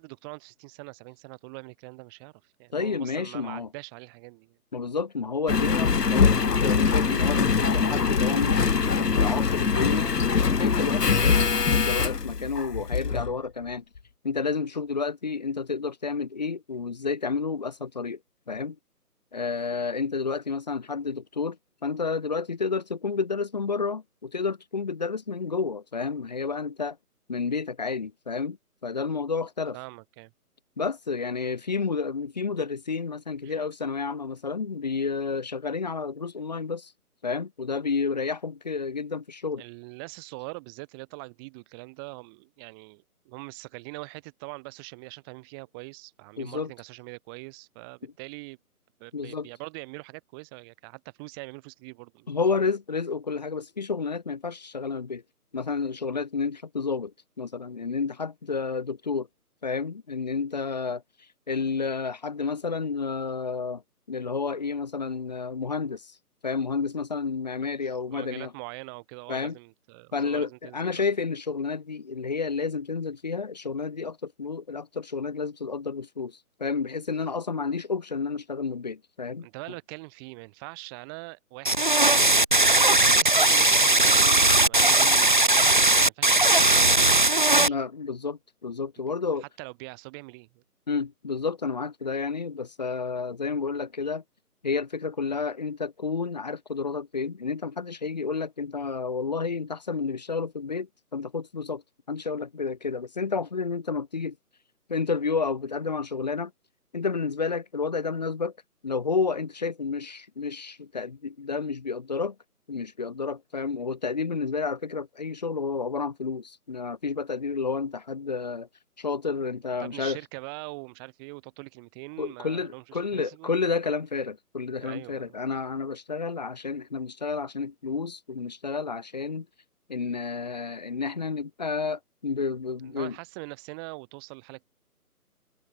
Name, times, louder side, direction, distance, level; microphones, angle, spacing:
voice 1, 0.0-4.6 29.7-30.3 33.4-33.6 39.6-48.6 49.0-52.4 67.8-71.0 79.4-81.9 82.7-87.7 89.4-90.6 119.8-122.8 123.1-123.5 124.8-125.4 132.8-134.6, right 30 dB, 15° right, 5.8 m, -43 dB
voice 2, 2.7-3.7 4.7-13.8 14.2-18.2 18.5-18.8 19.3-21.6 21.8-27.0 27.3-28.6 28.8-29.8 30.8-36.9 37.2-39.6 46.4-46.7 48.0-48.1 49.1-49.5 52.3-55.2 55.5-57.1 57.4-59.3 59.6-61.0 61.5-63.8 64.1-66.1 66.4-68.5 69.3-69.6 70.1-79.5 87.5-89.4 90.9-94.2 94.6-101.8 102.1-104.4 104.9-106.5 106.9-108.5 108.8-112.4 112.7-118.7 119.0-120.2 122.2-129.5 129.9-133.2, left 5 dB, 25° left, 1.0 m, -30 dB
Engine, 5.5-13.3 14.0-14.1, left 5 dB, 90° left, 1.3 m, -23 dB
sound 1, 81.7-87.7, right 2 dB, 35° right, 0.6 m, -19 dB
figure-of-eight pair, 160°, 46 cm